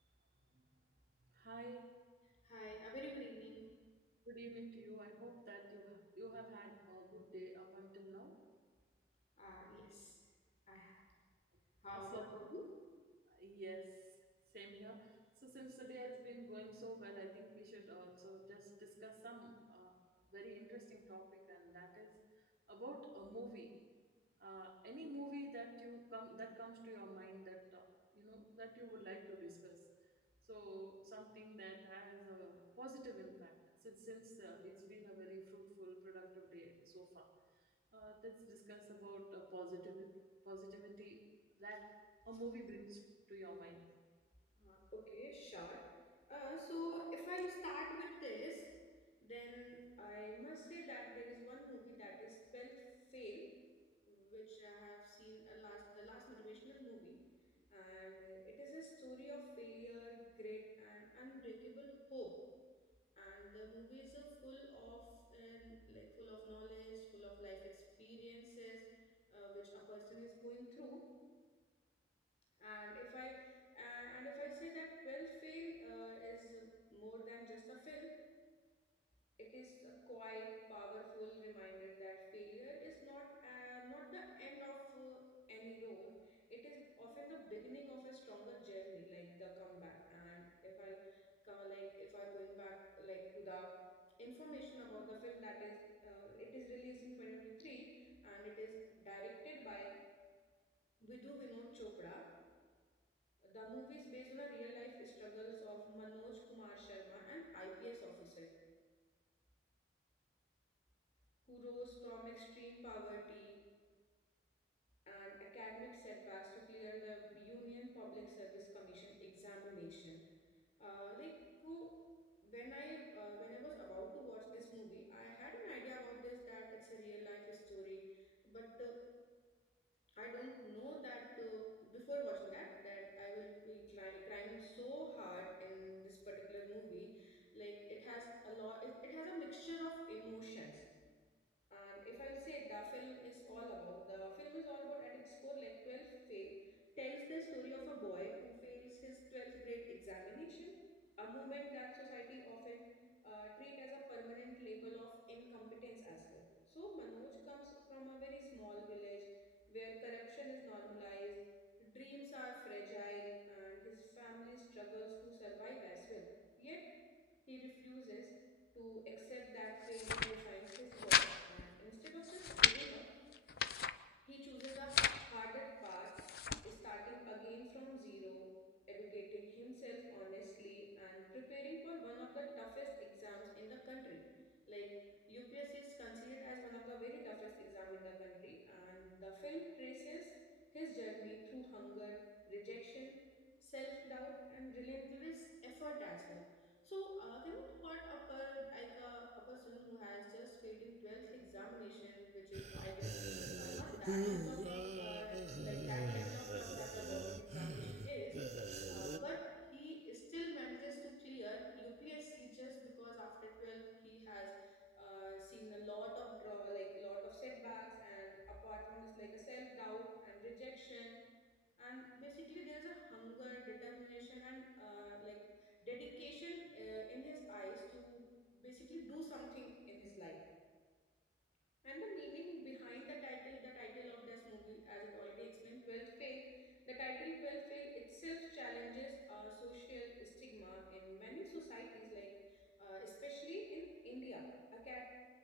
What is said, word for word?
Hi, Hi, a very good evening. good evening to you. I hope that you have you have had a good day up until now. Uh, yes, I have. Uh, How so about you? yes, same here. So since the day has been going so well, I think we should also just discuss some uh, very interesting topic, and that is about a movie. Uh, any movie that you come that comes to your mind that uh, you know that you would like to discuss. So something that has a positive impact since since uh, it's been a very fruitful, productive day so far. Uh, let's discuss about uh, positivity, positivity that a movie brings to your mind. Uh, okay, sure. Uh, so if I start with this, then I must say that there is one movie that is Twelfth Fail, which I have seen a last the last motivational movie, and uh, it is a story of failure, grit, and unbreakable hope. And the movie is a full of and like full of knowledge, full of life experiences, uh, which a person is going through. And if i uh, and if I say that twelfth fail uh, is more than just a film, it is a quite powerful reminder that failure is not uh, not the end of uh, any road. It is often the beginning of a stronger journey, like the comeback. And if I come like if I going back like to the information about the film, that is uh, it is released in twenty twenty-three, and it is directed by Vidhu Vinod Chopra. The movie is based on the real life struggles of Manoj Kumar Sharma, an I P S officer who rose from extreme poverty and academic setbacks to clear the Union Public Service Commission examination. Uh, like who, when I uh, when I was about to watch this movie, I had an idea about this that it's a real life story, but uh, I don't know that uh, before watching that that I will be cry- crying so hard in this particular movie. Like it has a lot. It, it has a mixture of emotions. And if I say the film is all about, the film is all about at its core like twelfth fail tells the story of a boy who fails his twelfth grade examination, a moment that society often uh, treat as a permanent label of incompetence as well. So Manoj comes from a very small village where corruption is normalized, dreams are fragile, and his family struggles to survive as well. Yet he refuses to accept that failure defines his worth, and instead of just giving up, he chooses a harder path, starting again from zero, educating himself honestly, and preparing for one of the toughest exams in the country. Like U P S C is considered as one of the very toughest exam in the country, and the film traces his journey through hunger, rejection, self-doubt, and relentless effort as well. So, uh, can you what a per, like a, a person who has just failed in twelfth examination, which is I guess uh, not that much of uh, like that level of tough that the government examination is, uh, but he still manages to clear U P S C just because after twelfth he has uh, seen a lot of draw like a lot of setbacks, and apart from this like a self doubt and rejection, and basically there is a hunger, determination, and uh, like dedication uh, in his eyes to basically do something in his life. And the meaning behind the title, the title of this movie, as it already explained, twelfth Fail, the title twelfth Fail itself challenges a social stigma in many societies, like uh, especially in India. Acad-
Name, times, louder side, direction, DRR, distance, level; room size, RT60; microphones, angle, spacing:
voice 1, 1.3-1.8 4.2-8.4 11.9-12.2 13.3-13.9 14.5-15.1 15.4-20.0 20.2-22.1 22.7-23.7 24.4-27.9 28.1-29.8 30.5-33.5 33.8-37.3 37.9-40.1 40.4-41.2 41.6-41.9 42.2-43.9, right 1 dB, 55° right, 0 dB, 4.7 m, -52 dB
voice 2, 2.4-3.7 9.4-10.2 10.7-11.0 11.8-12.7 44.6-45.8 46.3-48.7 49.2-52.8 53.1-53.5 54.0-57.2 57.7-62.4 63.2-68.8 69.3-71.1 72.6-78.1 79.4-93.7 94.2-99.9 101.0-102.3 103.4-108.5 111.5-113.6 115.1-120.2 120.8-121.9 122.4-129.0 130.2-140.8 141.7-150.8 151.2-152.9 153.2-159.2 159.7-161.4 161.8-166.3 166.6-166.9 167.5-168.3 168.7-173.1 174.2-176.2 176.6-178.5 178.9-184.2 184.7-184.9 185.3-190.3 190.7-192.2 192.5-193.2 193.6-196.5 196.8-208.4 208.9-221.1 221.8-228.2 228.5-230.4 231.8-245.0, equal, 40° left, 1 dB, 4.8 m, -51 dB
sound 1, 169.8-170.3 170.7-171.3 171.6-171.7 172.1-172.8 173.3-174.0 174.6-175.2 175.9-176.6, left 8 dB, 55° left, 0.9 m, -35 dB
sound 2, 202.5-209.2, right 2 dB, 40° right, 0.9 m, -44 dB
27.5 x 19.5 x 8.6 m, 1.5 s
head